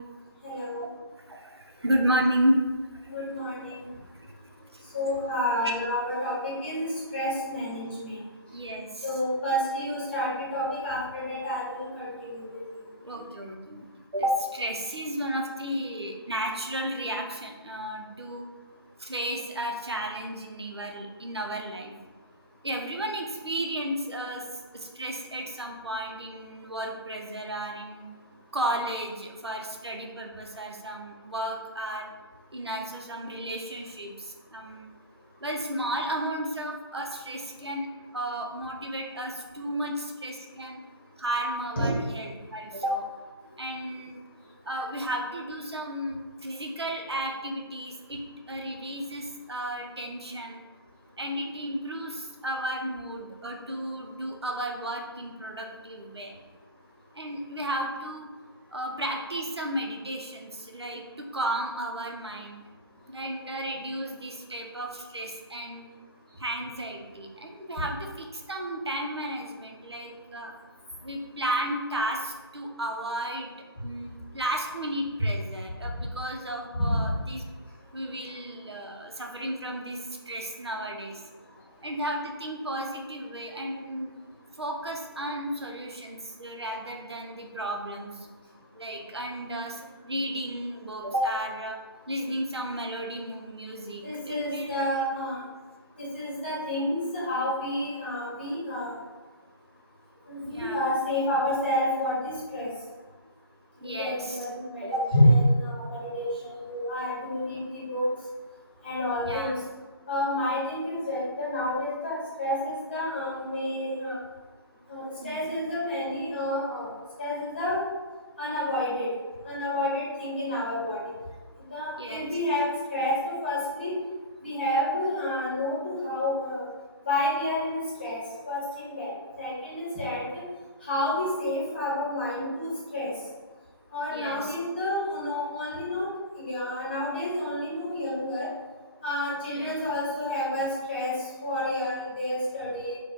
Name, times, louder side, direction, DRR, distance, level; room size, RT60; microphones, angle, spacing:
voice 1, 0.4-0.9 3.1-3.9 4.9-8.2 9.0-12.5 41.8-41.9 76.7-76.8 94.0-95.4 96.0-98.9 100.3-102.7 103.8-108.1 108.8-109.5 110.1-114.2 114.9-116.9 117.2-117.8 118.4-119.1 119.4-121.0 121.7-124.0 124.4-126.7 127.1-128.2 128.5-129.1 129.4-130.2 130.8-133.1 133.9-136.1 136.4-138.5 139.0-143.0, left 1 dB, 25° left, -8 dB, 1.0 m, -29 dB
voice 2, 1.3-2.7 2.9-3.0 4.7-4.8 8.5-9.1 13.0-18.5 19.0-21.9 22.6-28.1 28.5-32.1 32.5-34.9 35.4-37.9 38.1-40.8 41.2-43.1 43.6-44.2 44.7-50.6 51.2-56.3 57.1-58.3 58.7-62.6 63.1-65.9 66.4-70.5 71.0-77.4 77.9-81.2 81.8-84.1 84.6-88.3 88.7-91.8 92.1-94.7 100.5-100.9 103.8-104.5 104.8-105.0 108.9-109.6 115.2-115.6 122.0-122.3 134.1-134.5 139.5-139.7, right 1 dB, 85° right, 2 dB, 0.6 m, -33 dB
3.9 x 2.2 x 2.7 m, 1.3 s
figure-of-eight pair, 165°, 13 cm